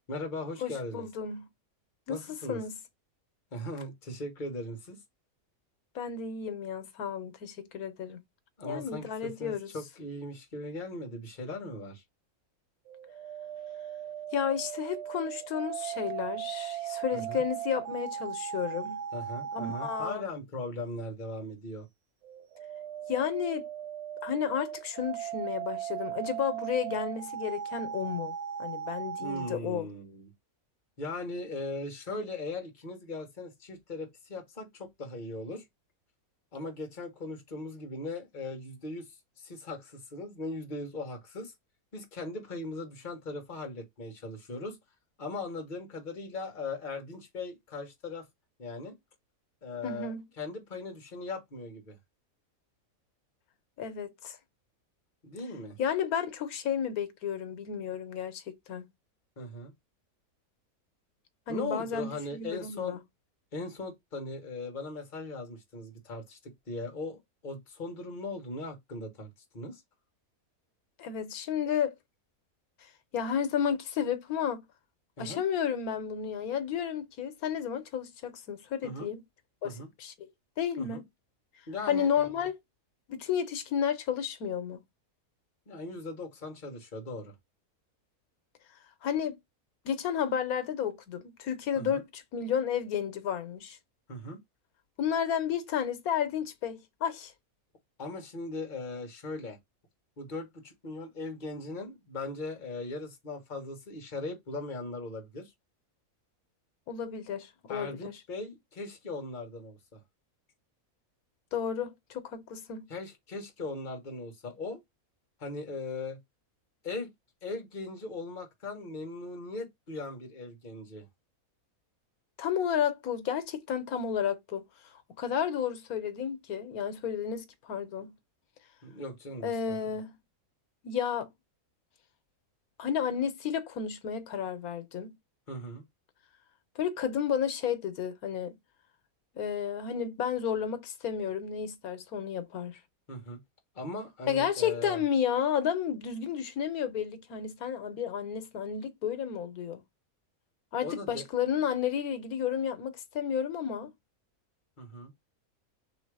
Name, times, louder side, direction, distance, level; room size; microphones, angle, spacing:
voice 1, 0.1-1.0 2.1-2.6 3.5-5.0 8.6-12.0 17.1-17.4 19.1-21.9 29.2-30.3 31.0-35.6 36.5-39.1 39.4-41.5 41.9-44.8 45.2-48.3 48.6-49.0 49.6-50.1 50.4-52.0 55.2-55.8 59.4-59.7 61.5-63.0 63.5-69.8 75.2-75.4 78.8-79.1 79.6-79.9 80.8-81.0 81.7-82.3 85.7-87.3 91.7-92.0 94.1-94.4 98.0-99.6 100.2-105.5 107.7-109.8 112.9-114.8 115.4-116.2 116.8-117.1 117.4-121.1 128.8-129.8 135.5-135.8 143.1-143.4 143.7-145.0 150.8-151.3 154.8-155.1, left 2 dB, 35° left, 1.2 m, -39 dB
voice 2, 0.6-1.5 2.1-2.8 5.9-8.2 8.6-9.7 14.3-19.0 19.5-20.3 23.1-23.6 24.2-29.9 49.8-50.3 53.8-54.4 55.8-58.9 61.5-63.0 71.0-71.9 73.1-74.7 75.2-79.2 79.6-80.3 80.6-81.0 81.9-82.5 83.1-84.8 89.0-89.4 89.8-93.8 95.0-97.3 106.9-108.2 111.5-112.9 122.4-124.6 125.2-128.1 129.4-130.1 130.8-131.3 132.8-135.1 136.7-138.6 139.3-142.8 144.3-149.8 150.7-153.9, left 8 dB, 90° left, 1.3 m, -32 dB
sound 1, 12.9-20.2 22.2-29.5, right 9 dB, 65° right, 0.8 m, -38 dB
3.2 x 3.0 x 4.7 m
omnidirectional pair, 1.5 m